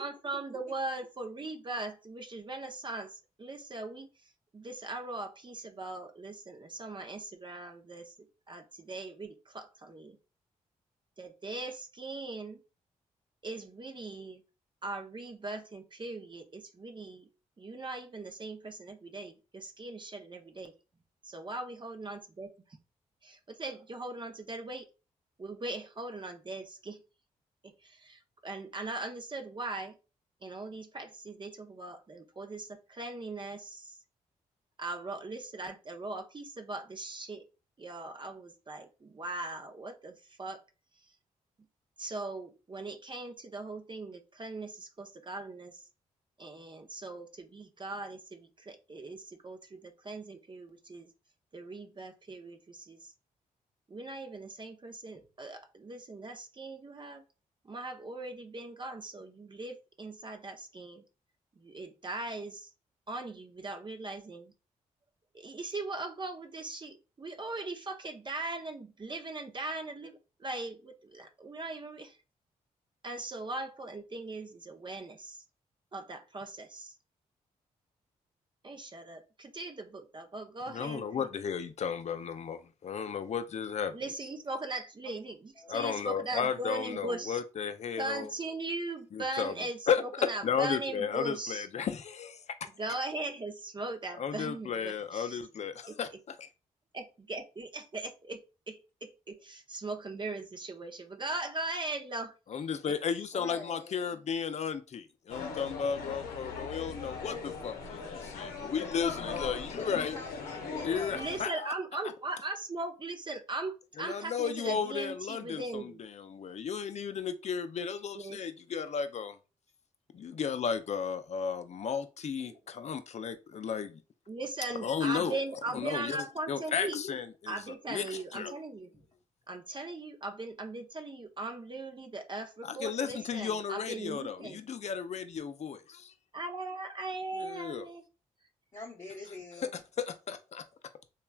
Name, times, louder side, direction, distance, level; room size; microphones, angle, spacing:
voice 1, 0.0-4.1 4.5-8.1 8.5-10.2 11.2-12.6 13.4-14.4 14.8-17.3 17.6-20.4 21.5-22.5 23.2-24.9 25.4-27.0 27.6-30.0 30.4-34.0 34.8-37.4 37.8-40.6 42.0-45.9 46.4-51.1 51.5-53.1 53.9-57.2 57.6-61.0 61.6-62.7 63.1-64.5 65.3-72.2 73.0-75.4 75.9-76.9 78.6-81.1 83.9-87.4 88.0-91.7 92.6-95.4 95.9-96.0 96.9-98.4 98.7-102.3 111.1-116.1 118.1-118.4 122.4-122.6 124.3-127.0 127.5-128.9 129.5-134.6 136.3-138.0 139.2-139.3, right 2 dB, 30° right, 0.6 m, -40 dB
voice 2, 80.7-83.9 85.7-88.3 89.1-89.5 89.9-92.4 94.2-96.5 102.5-110.1 110.8-111.7 114.0-119.4 120.1-124.0 124.8-125.4 125.7-126.2 126.5-127.6 127.9-128.5 132.6-136.1 137.4-137.9 139.6-139.7 140.0-140.6, left 7 dB, 45° left, 0.4 m, -34 dB
voice 3, 85.6-86.1 94.9-95.0 103.3-104.3 109.7-111.3 138.7-139.8, left 3 dB, 30° left, 0.9 m, -45 dB
sound 1, 105.3-111.4, left 5 dB, 85° left, 0.6 m, -39 dB
3.0 x 2.3 x 2.2 m
supercardioid pair, 50°, 15 cm